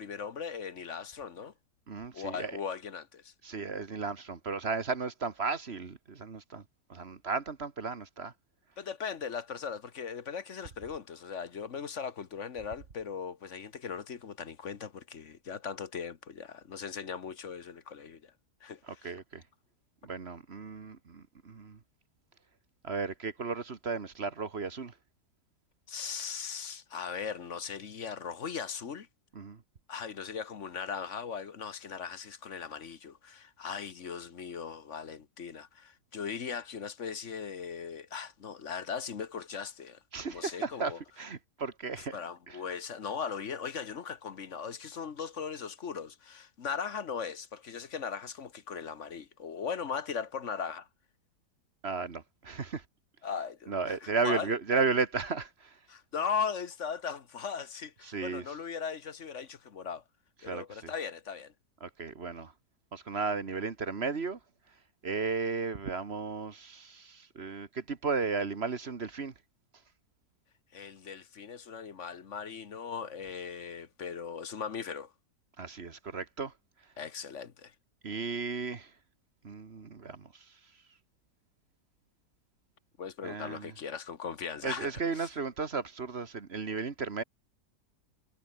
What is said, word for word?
primer hombre, eh, Neil Armstrong, ¿no? Mm, sí, O, al- eh, o alguien antes. sí, es Neil Armstrong, pero o sea, esa no es tan fácil, esa no es tan, o sea, tan, tan, tan pelada no está. Pues depende de las personas, porque depende a quién se los preguntes. O sea, yo me gusta la cultura general, pero pues hay gente que no lo tiene como tan en cuenta porque ya tanto tiempo, ya no se enseña mucho eso en el colegio ya. Ok, ok. Bueno, mm, mm, mm. A ver, ¿qué color resulta de mezclar rojo y azul? A ver, ¿no sería rojo y azul? Ujú. Ay, ¿no sería como un naranja o algo? No, es que naranja sí es con el amarillo. Ay, Dios mío, Valentina. Yo diría que una especie de... ah, no, la verdad sí me corchaste. No sé, como ¿Por qué? frambuesa. No, a lo bien. Oiga, yo nunca he combinado. Es que son dos colores oscuros. Naranja no es, porque yo sé que naranja es como que con el amarillo. O bueno, me voy a tirar por naranja. Ah, no. Ay, Dios No, mío. eh, sería, viol- ¿Cuál? viol- sería violeta. No, estaba tan fácil. Bueno, Sí, no lo hubiera dicho así, hubiera dicho que morado. claro Pero, que pero sí. está bien, está bien. Ok, bueno. Vamos con nada de nivel intermedio. Eh, veamos. Eh, ¿qué tipo de animal es un delfín? El delfín es un animal marino, eh, pero es un mamífero. Así es, correcto. Excelente. Y... mm, veamos. Puedes preguntar lo que Eh, quieras con confianza. es, es que hay unas preguntas absurdas. En el nivel intermedio.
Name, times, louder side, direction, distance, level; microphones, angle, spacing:
voice 1, 0.0-1.5 2.1-3.3 8.8-18.3 18.6-19.1 25.9-29.1 29.9-40.0 40.3-41.0 42.0-50.9 53.2-54.5 55.9-60.0 60.4-61.5 70.7-75.1 77.0-77.7 83.0-85.3, left 6 dB, 50° left, 1.5 m, -38 dB
voice 2, 1.9-2.6 3.4-6.6 6.9-8.3 18.8-19.4 20.0-21.8 22.8-24.9 29.3-29.6 40.1-42.2 42.5-42.6 51.8-52.8 53.7-55.8 58.0-58.5 60.4-60.9 61.8-62.5 62.9-64.4 65.0-69.3 75.6-76.5 78.0-78.9 79.4-80.6 83.2-83.7 84.6-87.2, right 4 dB, 40° right, 1.6 m, -34 dB
omnidirectional pair, 1.8 m